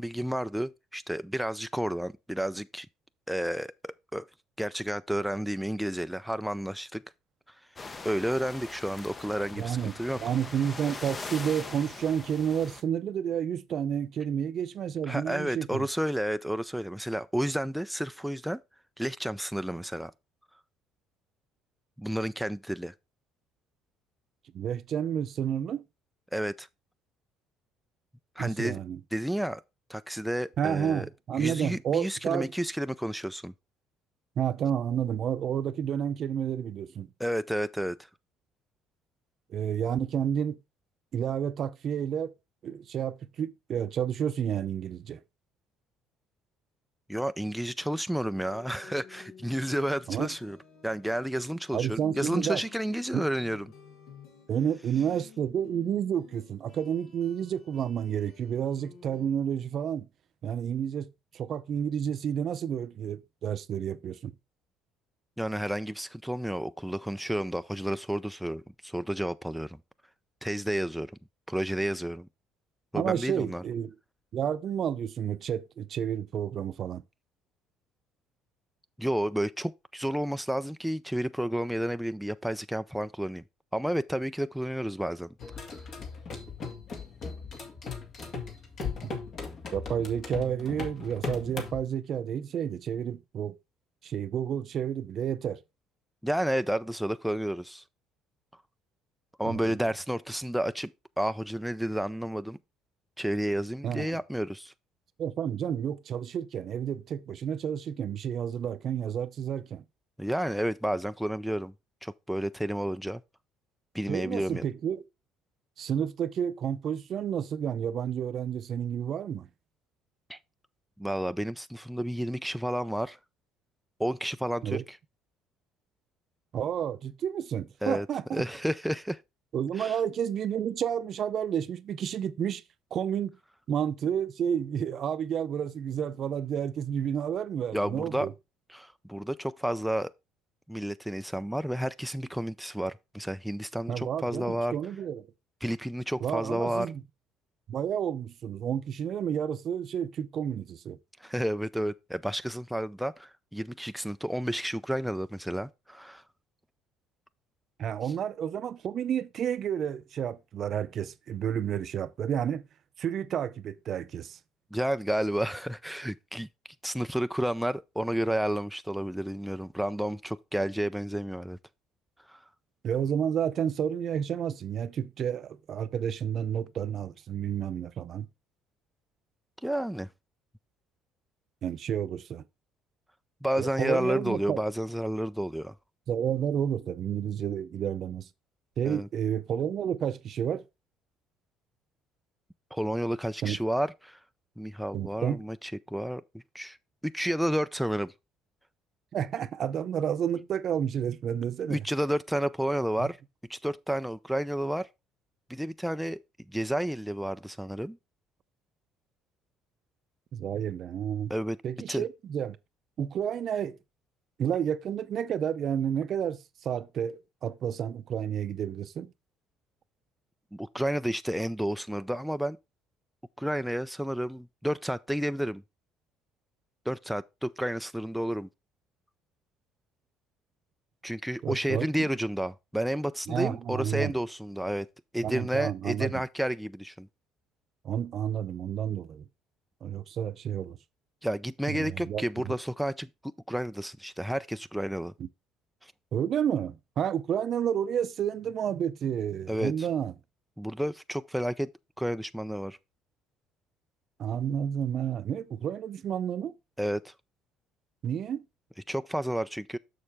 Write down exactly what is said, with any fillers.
bilgim vardı. İşte birazcık oradan, birazcık e, ö- gerçek hayatta öğrendiğim İngilizceyle harmanlaştık. Öyle öğrendik, şu anda okul herhangi bir Yani sıkıntı yok. yani şimdi sen takside konuşacağın kelimeler sınırlıdır ya. Yüz tane kelimeyi geçmez her Ha, gün aynı evet, şekilde. orası öyle, evet, orası öyle. Mesela o yüzden de, sırf o yüzden lehçem sınırlı mesela. Bunların kendi dili. Lehçen mi sınırlı? Evet. Hani Nasıl de- yani? dedin ya, takside Ha e, ha, yüz, anladım. bir O yüz kelime, iki yüz kelime konuşuyorsun. ha tamam, anladım. O- oradaki dönen kelimeleri biliyorsun. Evet, evet, evet. Ee, yani kendin ilave takviye ile e, şey yap, e, çalışıyorsun yani İngilizce. Ya İngilizce çalışmıyorum ya. İngilizce hayatı Ama çalışmıyorum. Yani genelde yazılım abi çalışıyorum. sen Yazılım şimdi bak, çalışırken İngilizce de öğreniyorum. ünü- üniversitede İngilizce okuyorsun. Akademik İngilizce kullanman gerekiyor. Birazcık terminoloji falan. Yani İngilizce, sokak İngilizcesiyle nasıl böyle dersleri yapıyorsun? Yani herhangi bir sıkıntı olmuyor. Okulda konuşuyorum da, hocalara soru da soruyorum. Soruda cevap alıyorum. Tezde yazıyorum. Projede yazıyorum. Ama Problem değil şey, onlar. e, yardım mı alıyorsun bu chat çeviri programı falan? Yo, böyle çok zor olması lazım ki çeviri programı ya da ne bileyim bir yapay zeka falan kullanayım. Ama evet, tabii ki de kullanıyoruz bazen. Yapay zekayı ya sadece yapay zeka değil, şey de çeviri pro, şey Google çeviri bile yeter. Yani evet, arada sırada kullanıyoruz. Ama böyle Ee, dersin ortasında açıp, aa hoca ne dedi anlamadım, çevreye yazayım diye ha, yapmıyoruz. efendim canım, yok çalışırken, evde tek başına çalışırken, bir şey hazırlarken, yazar çizerken. Yani evet, bazen kullanabiliyorum. Çok böyle terim olunca Şey bilmeyebiliyorum nasıl ya. peki? Sınıftaki kompozisyon nasıl? Yani yabancı öğrenci senin gibi var mı? Valla benim sınıfımda bir yirmi kişi falan var. on kişi falan Evet. Türk. Aa, ciddi misin? Evet. O zaman herkes birbirini çağırmış, haberleşmiş. Bir kişi gitmiş, komün mantığı şey, abi gel burası güzel falan diye herkes birbirine haber mi verdi? Ne Ya burada oldu? burada çok fazla milletten insan var ve herkesin bir komünitesi var. Mesela Hindistanlı Ha, çok var fazla canım, işte var. onu diyorum. Filipinli çok Var fazla ama siz var. bayağı olmuşsunuz. On kişinin mi yarısı şey Türk komünitesi. Evet, evet. E başka sınıflarda da yirmi kişilik sınıfta on beş kişi Ukrayna'da mesela. Ha, onlar o zaman komüniteye göre şey yaptılar, herkes bölümleri şey yaptılar. Yani sürüyü takip etti herkes. Yani galiba ki- ki sınıfları kuranlar ona göre ayarlamış da olabilir, bilmiyorum. Random çok geleceğe benzemiyor, evet. Ve o zaman zaten sorun yaşamazsın ya, Türkçe arkadaşından notlarını alırsın bilmem ne falan. Yani Yani şey olursa. E, bazen yararları da Polonya'nın oluyor, bazen zararları da oluyor. zararları olur tabii, İngilizce'de ilerlemez. Şey, Evet. e, Polonyalı kaç kişi var Polonyalı kaç kişi sınıf, var? Miha var, sınıfta? Maçek var. Üç. Üç ya da dört sanırım. Adamlar azınlıkta kalmış resmen desene. Üç ya da dört tane Polonyalı var. Üç dört tane Ukraynalı var. Bir de bir tane Cezayirli vardı sanırım. Zahirle. Ha. Evet, bir Peki te- şey diyeceğim. Ukrayna ile yakınlık ne kadar? Yani ne kadar saatte atlasan Ukrayna'ya gidebilirsin? Ukrayna'da işte en doğu sınırda, ama ben Ukrayna'ya sanırım dört saatte gidebilirim. Dört saatte Ukrayna sınırında olurum. Çünkü o Dört saat. şehrin diğer ucunda. Ben en Ha, batısındayım. Orası en anladım. doğusunda. Evet. Tamam Edirne, tamam, Edirne anladım. Hakkari gibi düşün. On, anladım ondan dolayı. Yoksa şey olur. Ya Ee, gitmeye gerek yok ya- ki. Burada sokağa çık, Ukrayna'dasın işte. Herkes Ukraynalı. öyle mi? Ha, Ukraynalılar oraya sığındı muhabbeti. Evet. Ondan. Burada çok felaket Ukrayna düşmanları var. Anladım ha. Ne? Ukrayna düşmanlığı mı? Evet. Niye? E, çok fazlalar çünkü.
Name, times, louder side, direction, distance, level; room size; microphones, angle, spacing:
voice 1, 0.0-2.9 3.3-4.3 4.6-7.0 8.0-10.2 15.1-18.6 19.0-20.1 22.0-22.9 26.3-26.7 28.4-28.8 29.1-29.6 29.9-31.1 31.3-33.5 37.2-38.0 47.1-50.6 50.8-53.7 65.4-69.8 70.4-71.1 71.5-72.3 72.9-73.6 79.0-83.4 83.7-85.3 85.7-85.8 96.2-97.8 99.4-100.9 101.2-102.6 103.2-104.7 110.2-111.7 112.0-113.2 113.9-114.6 120.3-120.4 121.0-123.2 124.0-125.0 127.8-128.1 128.3-129.2 129.8-130.0 137.7-138.3 138.7-140.1 140.7-144.8 145.6-146.9 151.2-156.2 164.7-166.5 166.8-171.6 172.3-172.4 179.6-180.1 183.4-185.7 188.8-189.1 192.7-194.2 194.6-196.2 196.5-196.8 197.0-198.1 201.7-203.2 203.5-204.9 205.5-206.2 206.5-208.0 211.3-211.6 211.9-212.1 220.5-222.6 223.4-225.6 226.9-228.5 231.0-234.9 235.1-237.1 241.2-245.1 245.8-245.9 249.5-249.9 250.6-251.7 252.0-252.8 256.8-257.1 258.9-259.8, equal, ahead, 0.3 m, -31 dB
sound 1, 7.8-12.8, left 3 dB, 30° left, 0.7 m, -42 dB
voice 2, 9.6-9.9 10.2-15.9 24.5-25.8 28.4-29.0 30.6-32.5 34.4-37.1 39.5-40.6 41.1-42.3 42.6-45.2 50.1-50.3 51.7-52.6 53.1-53.2 54.5-60.1 60.4-61.1 61.3-64.3 72.9-73.9 74.3-77.0 89.0-89.1 89.7-93.6 94.0-95.6 99.5-99.7 103.8-104.1 105.2-109.8 114.1-115.0 115.8-119.5 124.6-124.8 126.5-128.4 129.5-132.6 132.9-133.4 133.7-138.3 143.9-145.3 146.2-147.0 147.7-151.0 157.8-162.6 163.0-164.4 172.8-178.3 181.6-182.4 183.6-184.6 186.1-188.3 188.8-190.6 193.4-193.6 194.9-195.4 199.1-201.8 203.0-203.1 210.3-211.3 211.6-212.6 213.0-213.8 214.4-219.1 231.4-231.9 233.3-234.1 235.2-236.1 237.8-239.3 239.8-240.8 241.7-242.6 245.2-245.3 246.1-250.1 254.2-256.5 258.0-258.4, right 9 dB, 55° right, 0.5 m, -30 dB
sound 2, 48.5-59.3, left 7 dB, 70° left, 1.5 m, -53 dB
sound 3, 85.4-91.8, left 5 dB, 50° left, 2.1 m, -38 dB
6.5 x 6.5 x 3.5 m
supercardioid pair, 85°, 0 cm